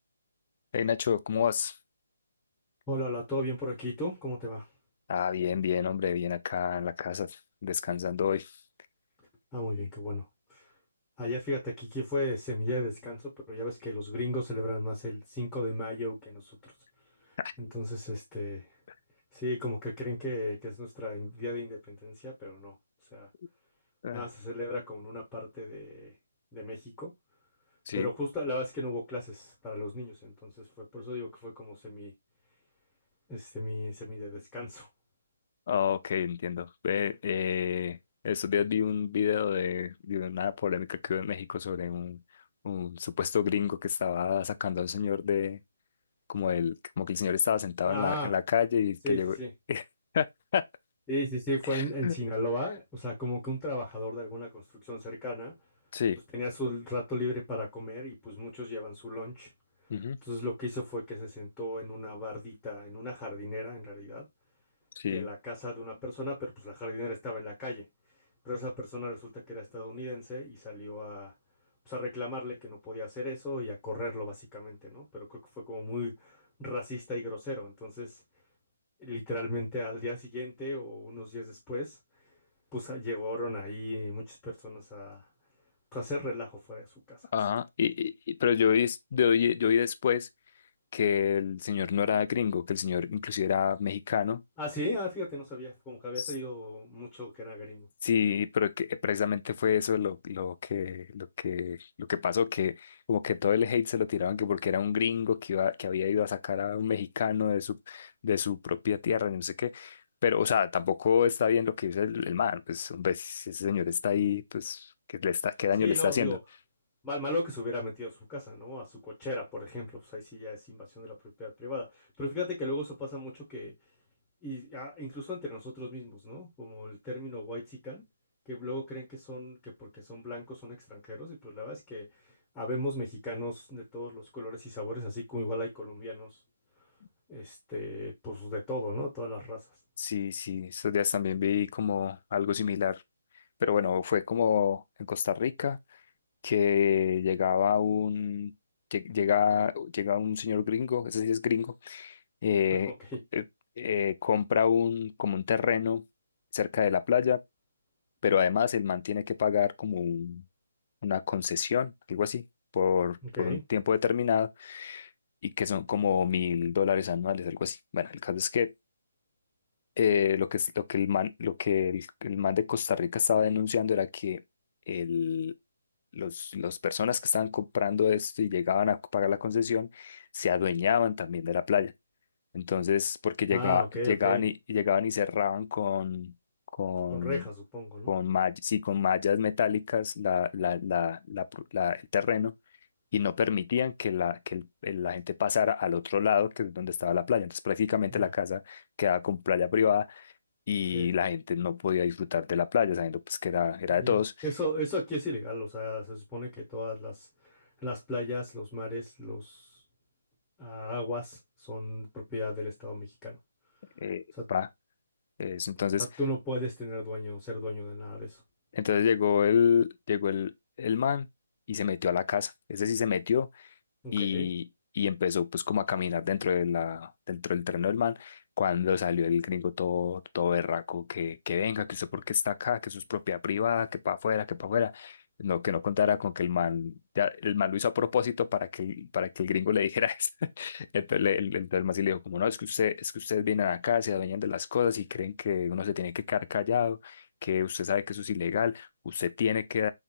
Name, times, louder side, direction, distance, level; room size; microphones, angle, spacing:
voice 1, 0.7-1.7 5.1-8.5 24.0-24.2 27.9-28.1 35.7-38.0 38.2-42.2 42.6-45.6 46.3-49.4 49.7-49.8 50.1-50.3 50.5-50.6 51.7-52.1 55.9-56.2 59.9-60.2 65.0-65.3 87.3-90.3 90.9-94.4 96.2-96.3 98.0-116.4 140.0-143.0 143.6-144.8 145.1-145.8 146.4-148.5 148.9-152.9 153.3-153.4 153.8-156.0 156.5-157.4 158.2-160.4 161.0-162.4 162.7-165.1 165.4-168.7 170.0-174.4 174.9-175.6 176.1-181.9 182.5-186.3 186.8-187.4 188.1-192.5 193.1-200.3 200.7-204.3 214.0-214.2 214.5-214.7 215.4-216.1 218.7-220.5 220.8-221.3 221.7-223.7 224.1-224.7 224.9-240.3 240.6-249.9, left 8 dB, 45° left, 0.3 m, -28 dB
voice 2, 2.9-4.7 9.5-10.7 11.2-16.7 17.3-18.7 19.3-22.7 23.1-23.3 24.1-26.1 26.5-27.1 27.9-32.1 33.3-34.9 47.8-48.3 49.0-49.5 51.1-55.5 56.3-59.5 60.2-64.3 65.1-67.8 68.4-71.3 71.9-78.2 79.0-82.0 82.7-85.3 85.9-87.3 94.6-97.9 115.8-116.4 117.0-123.7 124.4-128.0 128.5-136.4 137.3-139.7 152.9-153.2 163.4-163.6 183.5-184.4 187.1-188.1 198.1-198.3 200.9-201.1 204.0-209.8 210.6-213.4 214.4-214.5 216.0-218.4 224.0-224.5, left 1 dB, 10° left, 1.0 m, -36 dB
3.9 x 3.5 x 2.2 m
figure-of-eight pair, 155°, 0 cm